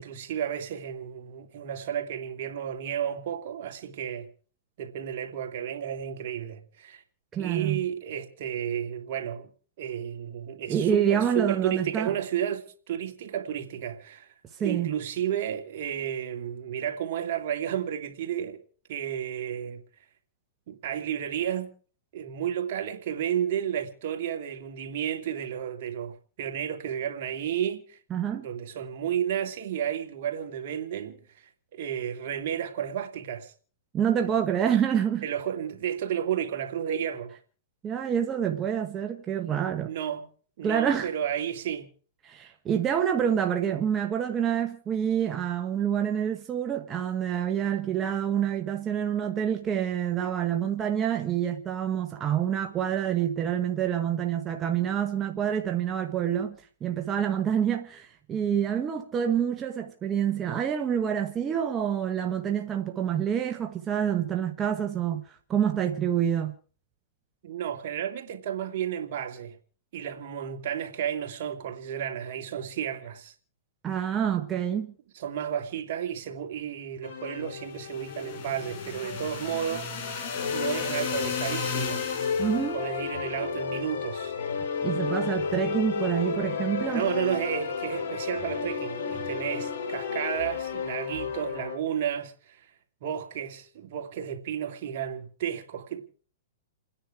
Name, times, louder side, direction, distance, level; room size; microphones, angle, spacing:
voice 1, 0.0-4.3 4.8-7.0 7.4-9.5 9.8-14.3 14.6-18.6 18.9-19.8 20.7-21.7 22.1-28.0 28.3-33.5 35.2-37.4 39.8-40.3 40.6-41.9 67.4-69.6 69.9-73.3 75.1-79.9 80.5-82.0 82.7-84.3 86.6-92.7 93.0-96.0, right 9 dB, 55° right, 2.2 m, -32 dB
voice 2, 7.3-7.8 10.7-12.1 14.6-14.9 28.1-28.5 33.9-35.3 37.8-39.9 40.6-41.1 42.2-66.6 73.8-74.9 82.4-82.8 84.8-87.1, right 9 dB, 20° right, 1.1 m, -27 dB
sound 1, 77.0-91.8, left 6 dB, 65° left, 3.0 m, -33 dB
sound 2, 77.8-82.7, left 5 dB, 45° left, 4.8 m, -35 dB
29.0 x 10.0 x 4.7 m
hypercardioid pair, 140°, 0 cm